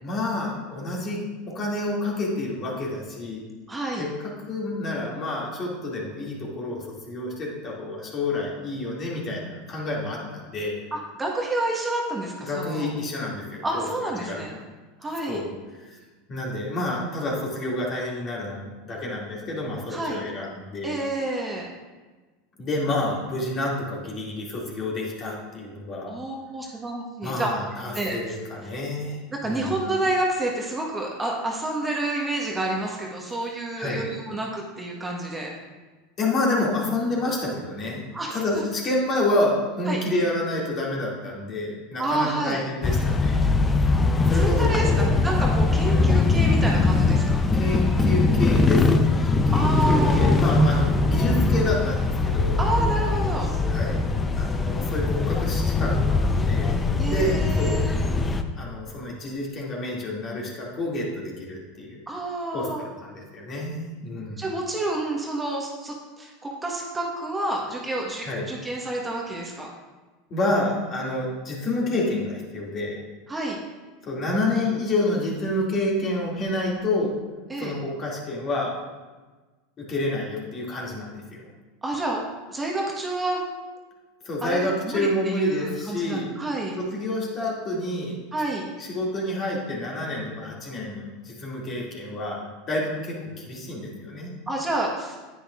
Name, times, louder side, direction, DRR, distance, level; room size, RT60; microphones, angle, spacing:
voice 1, 0.0-1.2 1.5-3.4 4.0-10.8 12.5-14.7 15.3-15.5 15.8-16.0 16.3-20.9 22.6-26.1 27.2-29.2 29.4-29.8 33.7-34.0 36.2-38.0 38.3-43.4 44.3-45.1 47.5-52.6 53.7-54.0 54.3-56.7 57.1-57.8 58.5-62.0 62.5-64.5 68.2-68.5 70.3-73.0 74.0-77.1 77.6-78.7 79.8-81.4 84.2-86.3 86.8-88.2 88.8-92.4 92.7-94.3, left 2 dB, 35° left, -3 dB, 2.4 m, -28 dB
voice 2, 3.7-4.1 10.9-12.9 13.6-14.5 15.0-15.4 19.9-20.2 20.8-21.7 26.1-27.5 27.9-28.3 29.3-35.5 38.1-38.6 39.9-40.0 42.0-42.6 44.3-47.5 49.5-50.4 52.6-53.5 57.0-57.9 62.1-62.8 64.4-69.7 73.3-73.6 77.5-77.7 81.8-82.2 82.5-83.4 84.4-86.7 88.3-88.6 94.5-95.2, right 2 dB, 15° right, -1 dB, 1.3 m, -29 dB
sound 1, 42.8-58.4, left 3 dB, 20° left, 0.6 m, -21 dB
9.8 x 8.8 x 2.5 m, 1.3 s
hypercardioid pair, 85°, 0 cm